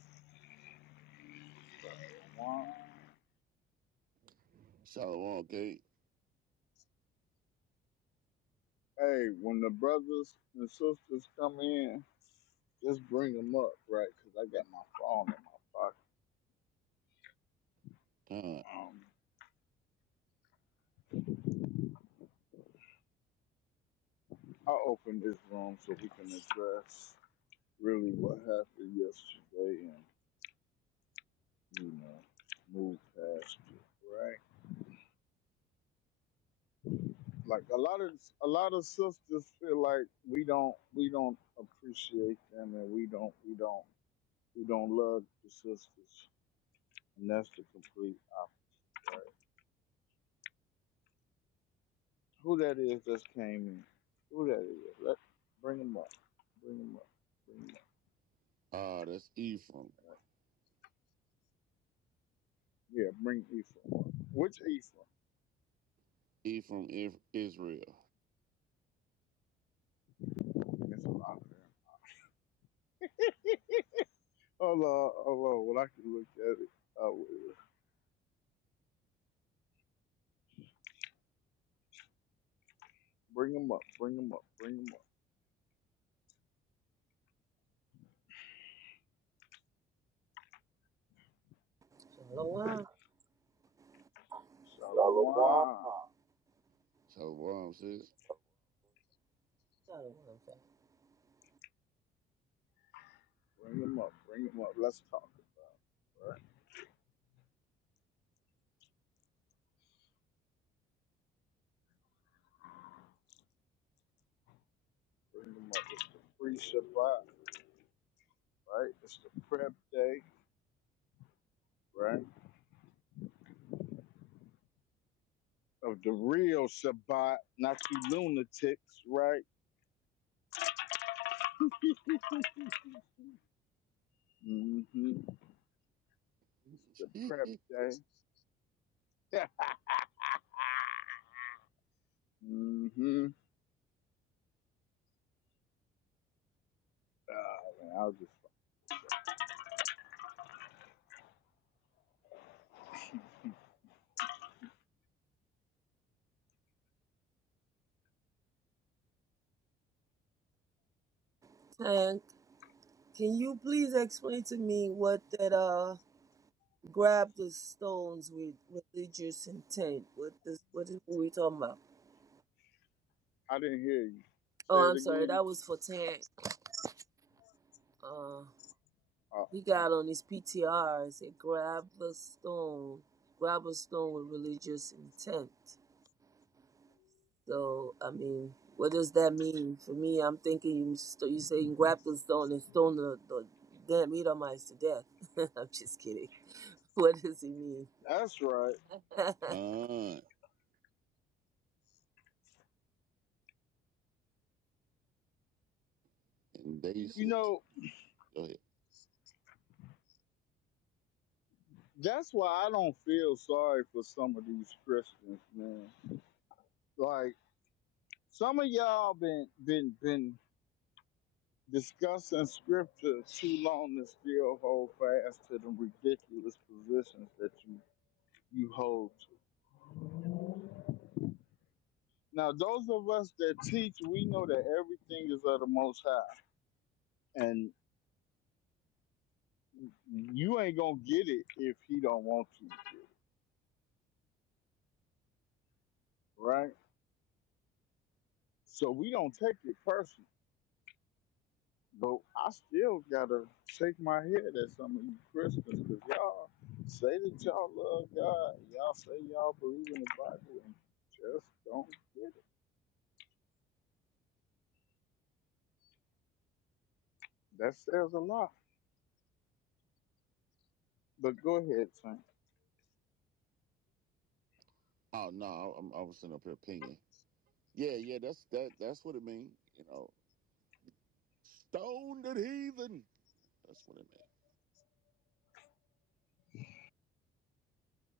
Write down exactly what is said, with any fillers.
Shalom, Gate. Hey, when the brothers and sisters come in, just bring them up, right? Because I got my phone in my pocket. Uh, Um, I'll open this room so we can address really what happened yesterday and, you know, move past it, right? Like a lot of a lot of sisters feel like we don't we don't appreciate them and we don't we don't we don't love the sisters, and that's the complete opposite, right? Who that is just came in? Who that is? Let bring him up. Bring him up. Bring him up. uh, that's Ephraim. Right. Yeah, bring Ephraim up. Which Ephraim? Ephraim, If- Israel. It's a lot there. Hold on, hold on. When I can look at it, I will. Bring him up. Bring him up. Bring him up. Shalom. Shalom. Shalom. Shalom, sis. Shalom, fam. Bring him up. Bring him up. Let's talk about it. Right. Bring him up. It's the free Shabbat. Right. It's the prep day. Right. Of the real Shabbat, not you lunatics. Right. Mm-hmm. It's the prep day. mm-hmm. Oh, man, I'll just. Tank, can you please explain to me what that uh grab the stones with religious intent? What this what is what we talking about? I didn't hear you. Say Oh, it I'm sorry, again. that was for Tank. Uh Oh, he got on his P T R, it said grab the stone, grab a stone with religious intent. So I mean, what does that mean? For me, I'm thinking you st- you saying grab the stone and stone the, the damn Edomites to death. I'm just kidding. What does he mean? that's right. uh, and they You said, know, go ahead. that's why I don't feel sorry for some of these Christians, man. Like some of y'all been been been discussing scripture too long to still hold fast to the ridiculous positions that you you hold to. Now, those of us that teach, we know that everything is of the Most High, and you ain't gonna get it if He don't want you to get it, right? So we don't take it personal, but I still gotta shake my head at some of you Christians because y'all say that y'all love God, y'all say y'all believe in the Bible, and just don't get it. That says a lot. But go ahead, son. Oh, no, I'm, I was sitting up here pinging. Yeah, yeah, that's that. That's what it means. You know, stoned the heathen. That's what it means.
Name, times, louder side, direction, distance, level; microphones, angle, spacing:
voice 1, 0.0-3.1 9.0-10.3 10.5-12.0 12.8-15.4 15.7-15.9 18.7-18.9 21.1-22.0 22.5-22.6 24.4-27.1 27.8-30.0 31.7-32.2 32.7-34.4 34.6-35.0 36.8-43.8 44.6-45.3 45.6-45.9 46.2-46.3 47.2-47.6 48.0-48.5 49.1-49.3 52.4-53.8 54.3-55.2 55.6-56.1 56.6-57.0 57.5-57.8 60.1-60.2 62.9-64.8 70.2-71.4 71.9-72.2 73.2-74.0 74.6-76.7 77.0-77.5 81.0-81.1 81.9-82.0 83.3-85.0 88.3-89.0 92.3-92.8 94.8-95.9 102.9-103.1 103.6-105.2 105.6-105.7 106.2-106.4 106.7-106.9 112.6-113.1 115.3-116.1 116.4-117.6 118.7-120.2 121.9-122.3 123.2-124.1 124.4-124.5 125.8-128.8 129.1-129.4 130.5-133.4 134.4-135.4 137.0-138.0 139.3-141.6 142.4-143.3 147.3-148.3 148.9-151.3 152.3-153.7 154.2-154.7 173.5-174.2 174.7-175.4 179.3-179.5 198.0-198.8 207.2-208.1 209.8-209.9 212.0-216.2 217.0-217.3 218.3-220.4 221.7-227.8 228.5-229.1 229.8-231.4 232.3-236.4 237.3-237.7 239.7-243.1 246.4-246.7 248.7-250.1 251.9-260.7 261.2-261.4 261.7-262.3 267.5-268.5 271.2-272.2 286.5-286.9, left 20 dB, 85° left, 0.6 m, -36 dB
voice 2, 4.3-5.8 18.3-18.6 58.7-60.2 66.4-68.1 97.1-98.1 136.7-137.6 198.9-200.3 206.5-207.3 208.3-208.6 275.1-277.0 277.7-280.1 281.4-283.0 283.7-284.2, right 10 dB, 55° right, 4.5 m, -42 dB
voice 3, 92.2-92.9 94.3-94.4 94.9-96.1 99.9-100.4 161.8-162.2 163.1-166.0 166.8-171.8 174.7-176.9 178.0-178.5 179.5-183.0 183.4-185.5 187.5-193.5 193.7-195.0 195.4-197.9 199.2-199.6, right 5 dB, 20° right, 0.4 m, -33 dB
cardioid pair, 110°, 17 cm